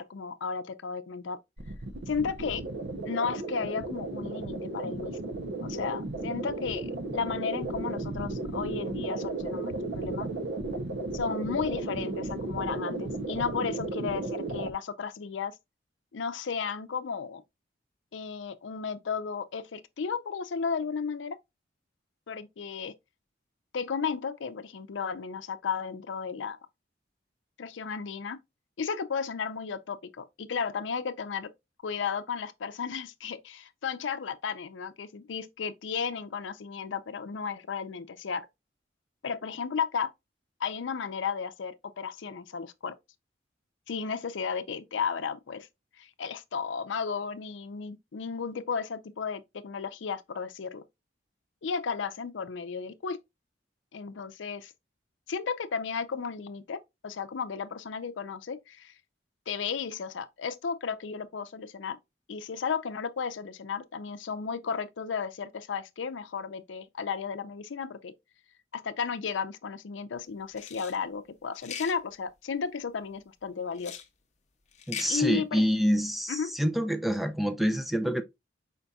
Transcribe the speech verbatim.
como ahora te acabo de comentar, siento que no es que haya como un límite para el mismo. O sea, siento que la manera en cómo nosotros hoy en día solucionamos los problemas son muy diferentes a como eran antes. Y no por eso quiere decir que las otras vías no sean como eh, un método efectivo, por decirlo de alguna manera. Porque te comento que, por ejemplo, al menos acá dentro de la región andina, yo sé que puede sonar muy utópico. Y claro, también hay que tener cuidado con las personas que son charlatanes, ¿no? Que, que tienen conocimiento, pero no es realmente cierto. Pero, por ejemplo, acá hay una manera de hacer operaciones a los cuerpos, sin necesidad de que te abran, pues, el estómago, ni, ni ningún tipo de ese tipo de tecnologías, por decirlo. Y acá lo hacen por medio del cuy. Entonces, siento que también hay como un límite, o sea, como que la persona que conoce te ve y dice, o sea, esto creo que yo lo puedo solucionar. Y si es algo que no lo puedes solucionar, también son muy correctos de decirte, ¿sabes qué? Mejor vete al área de la medicina porque hasta acá no llegan mis conocimientos y no sé si habrá algo que pueda solucionarlo. O sea, siento que eso también es bastante valioso. Sí, y, pues, y uh-huh. siento que, o sea, como tú dices, siento que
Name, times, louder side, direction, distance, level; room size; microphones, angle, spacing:
voice 1, 0.0-1.4 2.1-2.6 3.1-5.3 5.6-10.3 11.1-15.5 16.1-17.4 18.1-21.4 22.3-22.9 23.7-26.6 27.6-28.4 28.8-31.5 31.8-38.5 39.2-40.1 40.6-42.9 43.9-45.7 46.0-50.8 51.6-53.2 53.9-54.7 55.3-58.9 59.5-62.0 62.3-68.1 68.7-74.0 75.1-75.7 76.3-76.5, left 6 dB, 85° left, 0.5 m, -34 dB
sound 1, 1.6-14.7, right 2 dB, 70° right, 0.7 m, -34 dB
sound 2, 70.5-71.0 71.5-71.9 73.7-74.1 74.7-75.1, left 8 dB, 40° left, 0.6 m, -40 dB
voice 2, 74.9-78.2, equal, ahead, 0.3 m, -27 dB
5.1 x 4.0 x 2.3 m
head